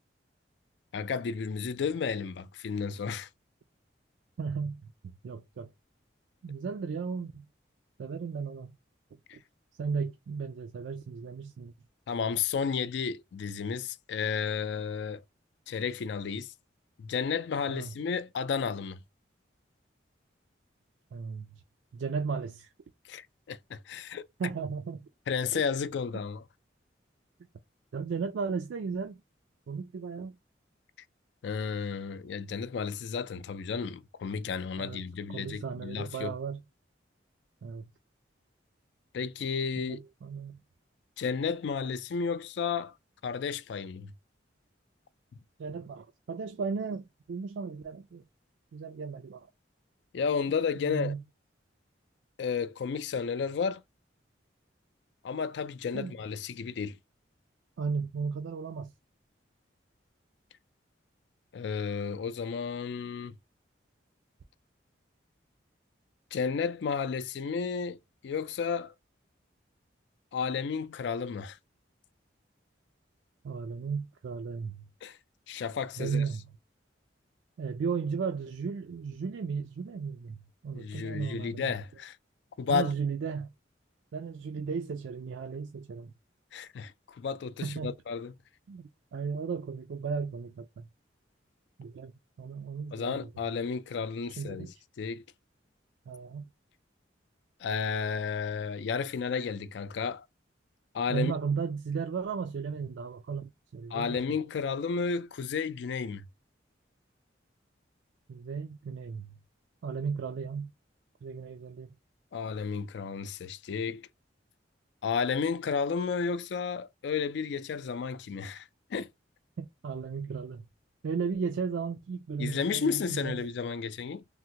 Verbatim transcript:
Kanka birbirimizi dövmeyelim bak filmden sonra. Yok yok. Güzeldir ya. o. Severim ben onu. Sen de bence seversin, izlemişsin. Tamam, son yedi dizimiz. Ee, çeyrek finaldeyiz. Cennet Ha, Mahallesi mi Adanalı mı? hmm. Cennet Mahallesi. Prens'e yazık oldu ama. Tabii Cennet Mahallesi de güzel. Komikti bayağı. Ee, ya Cennet Mahallesi zaten tabii canım komik, yani ona Evet. Komik dileyebilecek bir sahneleri laf bayağı yok. var. Evet. Cennet Peki Mahallesi. Cennet Mahallesi mi yoksa Kardeş Payı mı? Cennet Mahallesi. Kardeş Payını duymuş ama izlemedim. Güzel gelmedi bana. Ya onda da gene Hmm. e, komik sahneler var ama tabii Cennet Mahallesi gibi değil. Aynen. Onun kadar olamaz. Ee, o zaman Cennet Mahallesi mi yoksa Alemin Kralı mı? Alemin kralı. Şafak Sezer, Bilmiyorum. Ee, bir oyuncu vardı. Jül, Jüli mi? Jüle miydi? Unuttum Jü- onu onu. Jülide, Ha Kubat, Jüli'de. Ben Jülide'yi seçerim. Nihale'yi seçerim. Kubat otuz Şubat vardı. Aynen o da komik. O bayağı komik hatta. Güzel. Onu, onu O zaman izleyelim. Alemin Kralı'nı Şimdi seçtik. ha, Ee, yarı finale geldik kanka. benim Alemin, aklımda diziler var ama söylemedim daha bakalım. Söyleyecek Alemin misin? Kralı mı Kuzey Güney mi? Kuzey, Güney. Alemin kralı ya. Kuzey, Güney güzel değil. Alemin Kralı'nı seçtik. Alemin Kralı mı yoksa öyle bir geçer zaman kimi? Alemin kralı. Öyle bir geçer zamanki ilk bölümünü İzlemiş misin izledim. sen öyle bir Biraz zaman geçen gün?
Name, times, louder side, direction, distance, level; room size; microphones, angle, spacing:
voice 1, 0.9-3.3 9.3-9.4 12.1-15.2 15.7-16.5 17.0-19.0 23.1-24.2 25.3-26.4 31.4-36.3 39.1-40.0 41.2-42.9 43.2-44.1 50.1-51.1 52.4-53.8 55.2-57.0 61.5-63.4 66.3-68.0 68.2-68.9 70.3-71.6 75.0-75.2 75.5-76.3 80.7-82.2 82.6-82.9 86.5-88.3 92.9-95.2 97.6-100.3 100.9-101.3 103.9-106.2 112.3-114.1 115.0-119.1 122.4-124.2, left 6 dB, 65° left, 0.3 m, -32 dB
voice 2, 4.4-4.9 5.2-5.7 6.4-7.5 8.0-8.7 9.8-11.7 17.7-17.9 21.1-21.6 21.9-22.7 24.4-25.1 25.5-25.6 27.9-29.2 29.7-30.4 34.8-35.0 35.3-36.6 37.6-37.9 39.8-40.6 45.6-48.2 48.7-49.5 50.8-51.2 55.9-56.1 57.8-58.9 73.4-74.9 76.0-76.4 77.6-81.7 82.7-83.5 84.1-86.1 87.6-87.9 88.7-90.9 91.8-92.1 92.4-93.3 94.4-94.7 96.1-96.5 101.1-104.2 108.3-109.4 109.8-110.7 111.2-111.9 119.6-120.6 121.0-123.4, right 5 dB, 75° right, 0.3 m, -35 dB
3.5 x 2.1 x 2.8 m
head